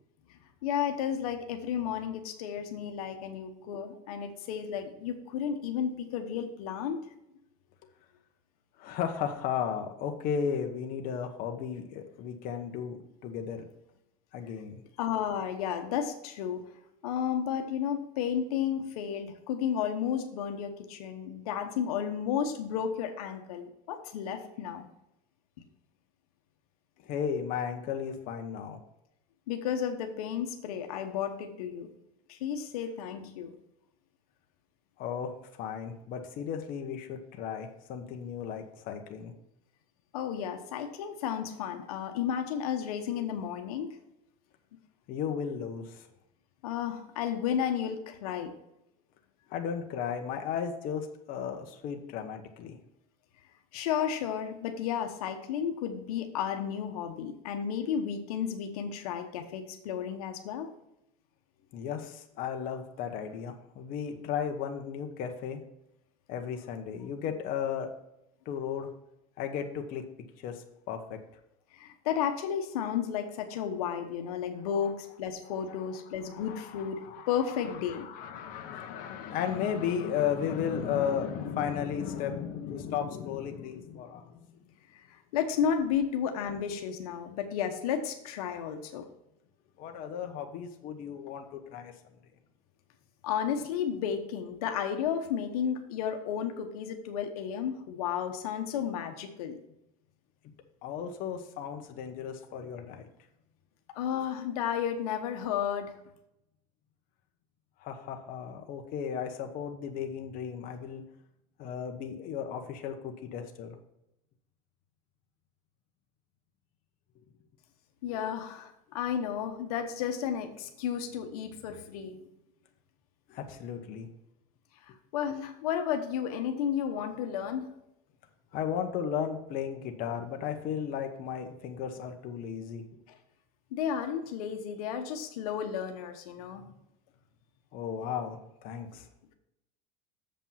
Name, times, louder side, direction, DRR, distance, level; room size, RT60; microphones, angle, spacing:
voice 1, 0.6-7.0 15.0-16.6 17.0-24.9 29.5-31.9 32.3-33.5 40.1-43.9 46.6-48.5 53.7-60.7 71.7-77.0 77.3-78.1 85.1-89.1 93.2-99.6 103.9-105.9 118.0-122.2 124.8-127.7 133.1-133.2 133.7-136.6, left 8 dB, 85° left, 6 dB, 1.1 m, -32 dB
voice 2, 8.8-13.6 14.3-14.8 27.0-28.8 35.0-39.3 45.1-46.1 49.5-52.8 61.7-65.6 66.3-67.9 68.4-68.9 69.4-70.0 70.4-71.2 75.7-76.0 76.3-84.4 89.8-91.9 100.8-103.1 107.8-111.0 111.6-113.8 123.3-124.1 128.5-132.8 137.7-139.1, left 8 dB, 50° left, 5 dB, 1.1 m, -35 dB
7.3 x 5.3 x 5.6 m, 0.84 s
supercardioid pair, 130°, 18 cm